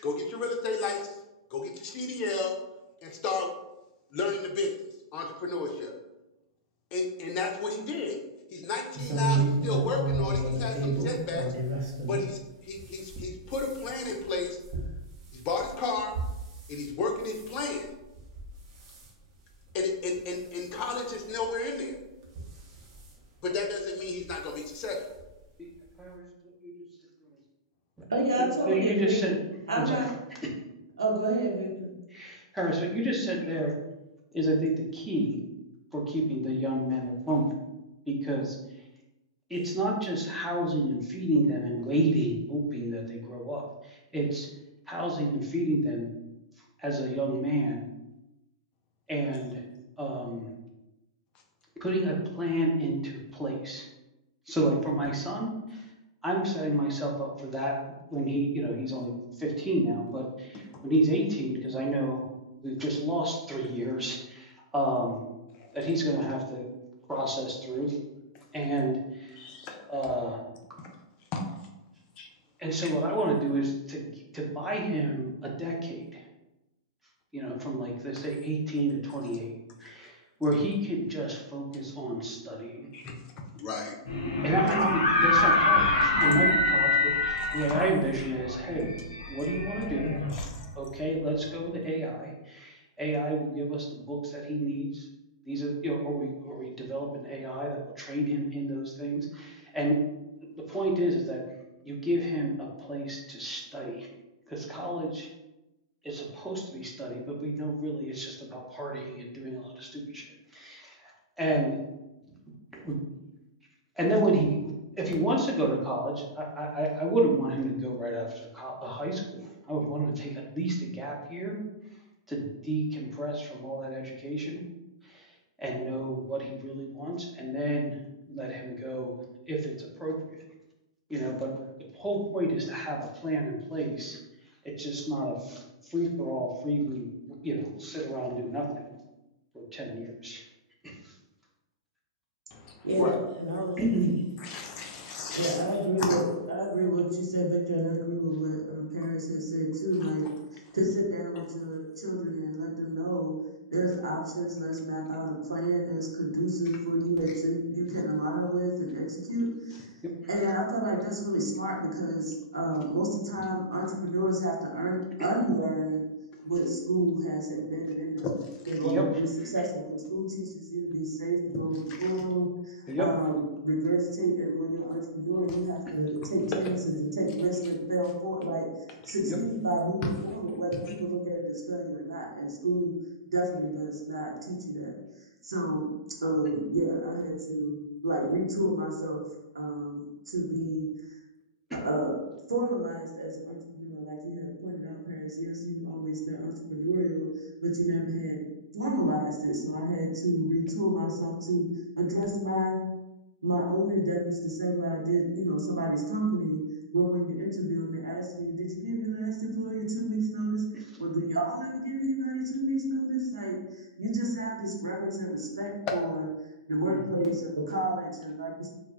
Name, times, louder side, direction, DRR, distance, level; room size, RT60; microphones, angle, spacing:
voice 1, 0.0-1.2 1.5-2.5 3.0-3.5 4.1-6.0 6.9-8.2 8.5-11.5 12.0-14.6 15.3-16.2 16.7-17.9 19.7-22.0 23.4-25.0 65.5-65.7 69.4-69.8 71.3-71.4 72.2-72.3 72.8-72.9 82.9-83.1 83.5-84.0 87.6-87.7 90.3-90.5 142.5-143.2 144.4-145.6 146.0-146.2 150.0-150.1 168.4-168.5 171.9-172.1 175.5-175.6 176.5-176.6 180.0-180.1, left 3 dB, 40° left, 2 dB, 0.5 m, -33 dB
Arm tabl eslide, 9.0-12.3 12.7-16.9 17.2-17.6 18.2-18.5 18.8-19.1 19.7-19.8 20.1-20.2 21.4-21.5 22.2-23.1 24.2-24.4 24.7-24.8 25.2-25.3, right 2 dB, 45° right, 0.8 m, -31 dB
voice 2, 28.1-29.3 29.7-30.1 31.0-31.9 142.8-143.8 145.3-150.2 150.5-153.3 153.7-159.8 160.3-166.0 166.4-168.4 168.7-178.7 179.0-182.9 183.3-184.9 185.4-185.8 186.2-189.2 189.5-190.9 191.7-192.1 192.5-197.3 197.6-198.4 198.7-201.7 202.0-202.8 203.4-206.6 206.9-210.6 211.0-216.2 216.7-218.7, right 1 dB, 90° right, -1 dB, 0.7 m, -30 dB
voice 3, 28.6-29.4 29.7-30.0 32.1-33.7 34.3-35.4 35.9-37.5 38.1-38.5 39.5-44.5 44.9-46.1 46.8-47.8 49.1-49.6 50.0-50.5 51.8-53.8 54.5-55.8 56.2-57.7 58.1-62.2 62.6-65.2 65.7-66.6 67.1-68.0 68.5-69.4 69.9-70.4 72.6-74.0 74.3-76.2 77.3-79.5 79.8-82.9 84.4-87.1 87.5-88.9 89.3-90.1 90.8-95.1 95.5-100.0 100.7-101.4 101.8-104.1 104.5-105.3 106.0-110.2 110.5-111.1 111.4-111.8 112.7-113.0 114.0-114.6 115.0-121.6 122.3-124.6 125.1-125.2 125.6-127.9 128.3-129.2 129.5-130.1 131.1-131.5 131.9-134.2 134.6-135.6 135.9-137.1 137.4-138.9 139.5-140.4 140.8-140.9 143.8-144.2 168.8-169.0 172.9-173.1 179.2-179.4 191.7-191.8 216.8-217.2, right 1 dB, 5° right, -4 dB, 0.8 m, -30 dB
sound 1, 84.1-90.9, left 2 dB, 85° left, 0.5 m, -25 dB
2.2 x 2.0 x 3.5 m, 0.95 s
hypercardioid pair, 110°, 3 cm